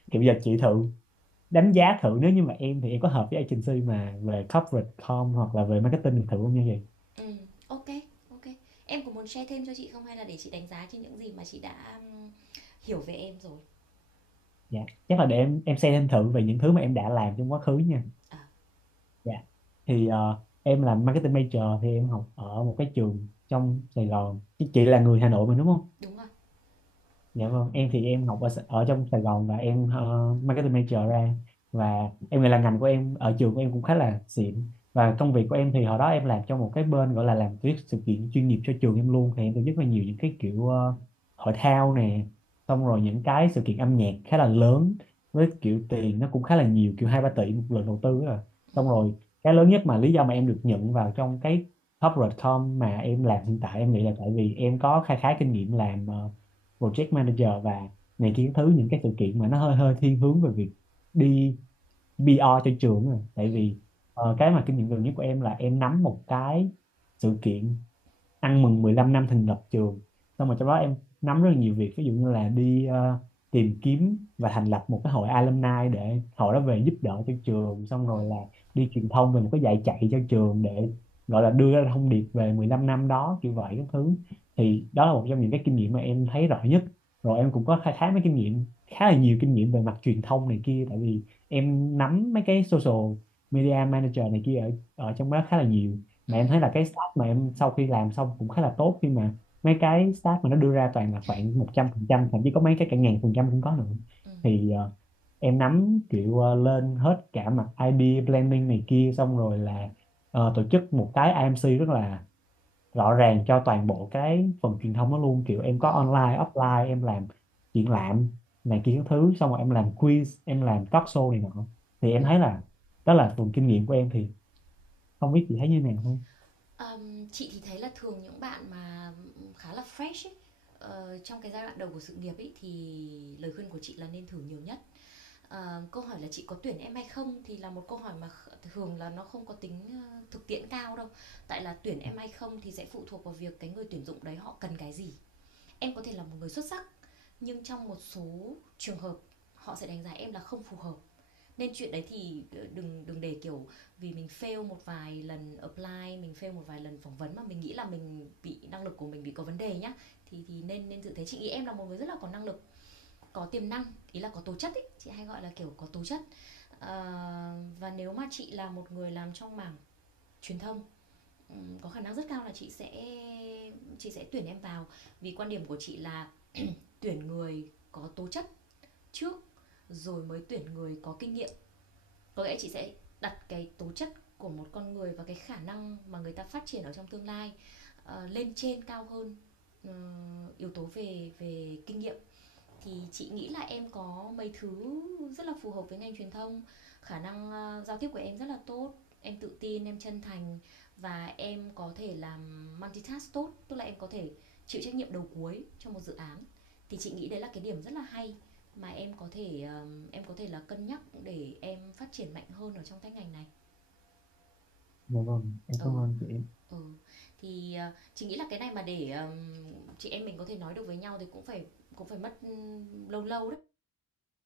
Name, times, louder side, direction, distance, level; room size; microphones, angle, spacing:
voice 1, 0.1-0.9 1.5-6.8 14.7-18.0 19.3-19.4 19.9-20.4 20.7-25.9 27.3-31.4 31.7-34.7 34.9-41.0 41.4-42.3 42.7-45.0 45.3-48.4 48.8-49.2 49.4-51.6 52.0-56.3 56.8-57.9 58.2-60.7 61.1-61.6 62.2-63.7 64.2-66.7 67.2-67.8 68.4-70.0 70.4-73.2 73.5-78.5 78.7-81.0 81.3-84.2 84.6-86.9 87.2-91.2 91.5-93.2 93.5-99.4 99.6-104.0 104.4-104.9 105.4-109.9 110.3-112.2 112.9-117.3 117.7-118.3 118.6-121.7 122.0-122.6 123.1-124.3 125.2-126.2 215.1-216.5, equal, 5° left, 0.5 m, -24 dB
voice 2, 7.2-8.0 8.3-8.5 8.9-13.6 18.3-18.4 26.0-26.3 48.7-49.1 63.4-63.7 78.1-78.4 84.6-84.9 96.3-96.6 101.2-101.4 104.2-104.5 115.8-116.1 122.2-122.4 126.8-130.3 130.8-134.8 135.0-145.1 145.8-146.8 147.4-149.2 149.6-150.9 151.6-162.6 162.9-163.0 163.3-169.8 170.4-170.9 171.5-176.3 176.5-177.7 177.9-178.5 179.1-179.4 179.9-181.5 182.4-182.9 183.2-184.1 184.4-189.4 189.8-192.2 192.8-199.0 199.2-204.3 204.7-206.5 206.9-208.4 208.8-213.5 215.8-216.1 216.7-221.7 222.0-223.6, right 4 dB, 80° right, 1.2 m, -40 dB
4.0 x 2.7 x 4.7 m
hypercardioid pair, 45°, 43 cm